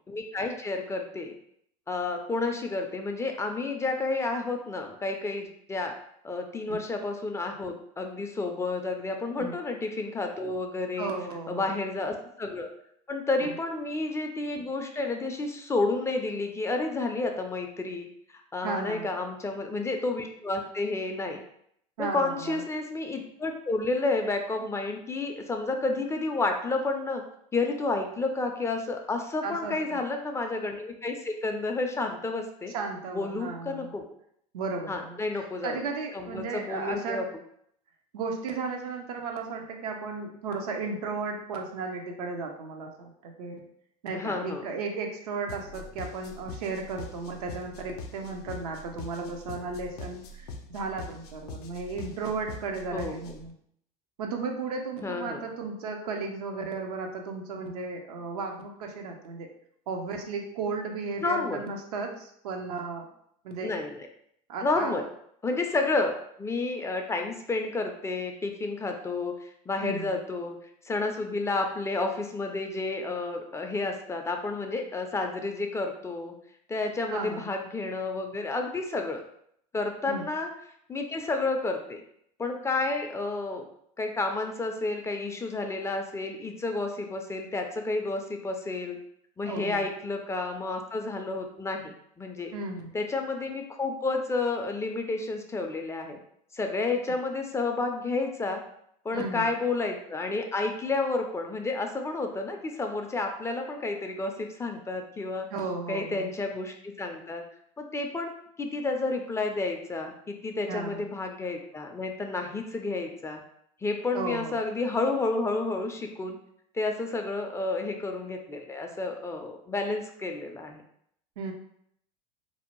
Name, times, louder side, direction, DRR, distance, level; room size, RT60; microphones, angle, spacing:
voice 1, 0.1-1.3 1.9-5.9 6.2-11.1 11.5-12.7 13.1-18.1 18.5-21.4 22.0-27.2 27.5-32.7 33.1-34.0 34.9-35.8 36.1-37.3 44.1-44.7 52.9-53.4 55.0-55.5 61.2-61.6 63.6-64.1 64.6-65.0 65.4-66.1 66.4-70.6 70.8-76.3 76.7-79.2 79.7-80.5 80.9-82.0 82.4-83.7 84.0-89.0 89.4-92.5 92.9-96.2 96.5-98.6 99.0-105.5 105.9-107.4 107.8-108.3 108.6-113.4 113.8-116.4 116.7-120.8, left 3 dB, 15° left, 4 dB, 0.3 m, -30 dB
voice 2, 11.0-11.7 13.4-13.5 18.6-19.1 22.0-22.6 29.4-30.0 32.7-33.9 34.5-37.2 38.1-43.6 44.0-53.5 54.2-59.5 59.9-63.1 63.4-63.7 64.5-64.9 69.8-70.2 77.1-77.5 80.1-80.2 89.5-89.9 92.5-92.9 99.1-99.5 105.5-106.3 110.7-111.1 114.1-114.6 121.4-121.5, right 4 dB, 85° right, 2 dB, 0.5 m, -35 dB
sound 1, 45.5-53.5, left 3 dB, 85° left, 0.4 m, -43 dB
2.6 x 2.1 x 2.9 m, 0.70 s
hypercardioid pair, 95°, 19 cm